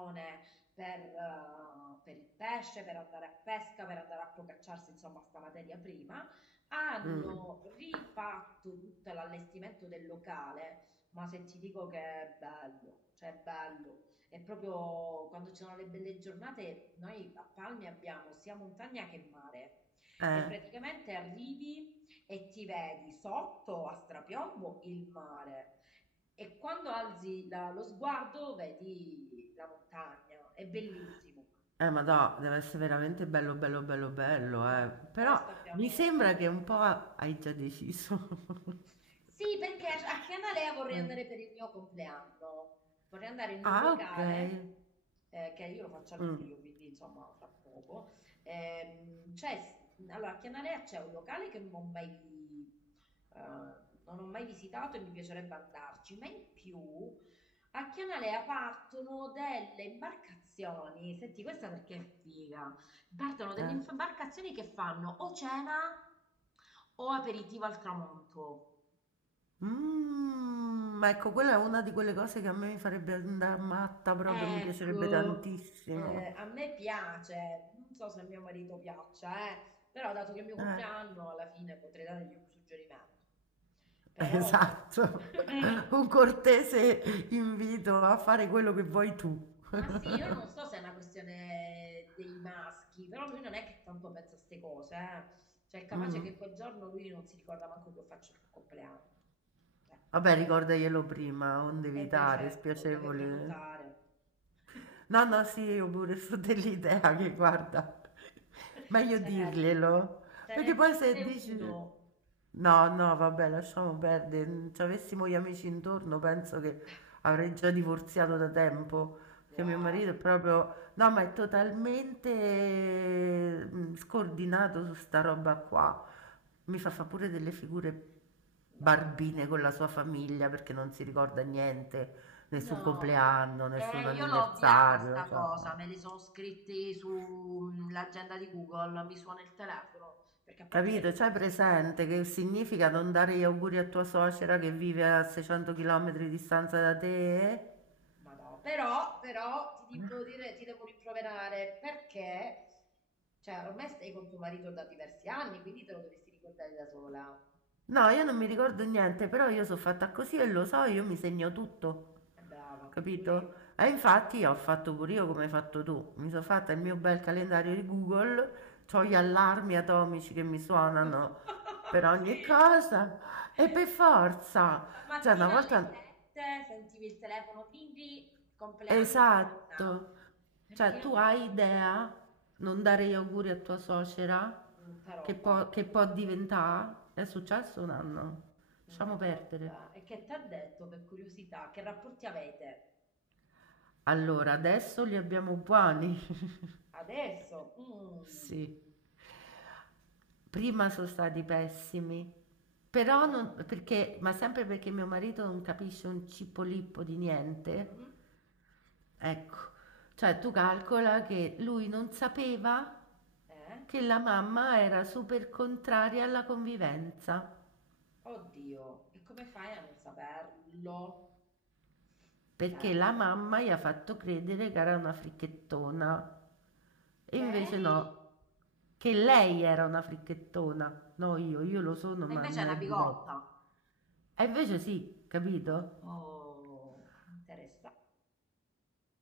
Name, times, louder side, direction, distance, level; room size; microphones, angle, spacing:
voice 1, 0.0-10.8 11.1-12.9 13.2-14.0 14.3-19.7 20.0-26.0 26.4-31.4 34.7-34.9 35.2-36.3 39.0-42.7 43.1-44.5 45.3-49.7 50.0-52.7 53.3-57.4 57.7-66.0 66.6-68.6 74.3-75.4 75.9-79.6 79.9-83.1 84.2-84.7 85.2-85.8 87.7-87.9 89.7-95.3 95.7-99.0 99.9-100.0 101.9-103.9 104.7-105.0 105.3-105.4 108.6-109.6 110.5-112.0 116.9-117.0 119.5-120.0 128.7-129.1 132.5-133.1 133.8-140.1 140.5-141.2 141.4-141.7 148.2-152.6 153.4-157.4 162.4-163.5 170.7-172.6 173.5-173.8 174.9-178.3 178.6-179.3 179.7-180.0 180.7-181.6 184.8-185.6 188.9-192.8 196.9-198.5 203.2-203.5 207.7-208.2 213.5-213.9 218.2-221.2 222.7-222.9 227.3-228.1 232.3-233.4 235.7-237.9, equal, 5° right, 1.5 m, -44 dB
voice 2, 20.2-20.5 31.8-38.8 40.9-41.1 43.6-44.6 46.2-46.4 63.6-63.8 69.6-75.6 75.9-76.2 80.6-80.8 84.2-85.3 85.6-89.4 89.7-90.4 95.9-96.3 100.1-103.5 104.7-111.7 112.5-126.3 126.7-128.0 128.8-135.4 140.7-147.7 150.0-150.1 157.9-162.0 163.0-163.5 163.8-171.3 171.9-175.9 178.9-180.1 180.8-182.2 182.6-184.6 185.2-188.4 189.0-189.7 194.1-196.7 198.5-198.7 199.2-199.8 200.5-202.3 202.9-207.9 209.2-209.7 210.2-213.0 213.9-217.5 222.6-226.3 227.3-228.1 229.0-233.1 234.4-235.9, right 4 dB, 75° right, 0.7 m, -30 dB
23.0 x 17.5 x 3.3 m
head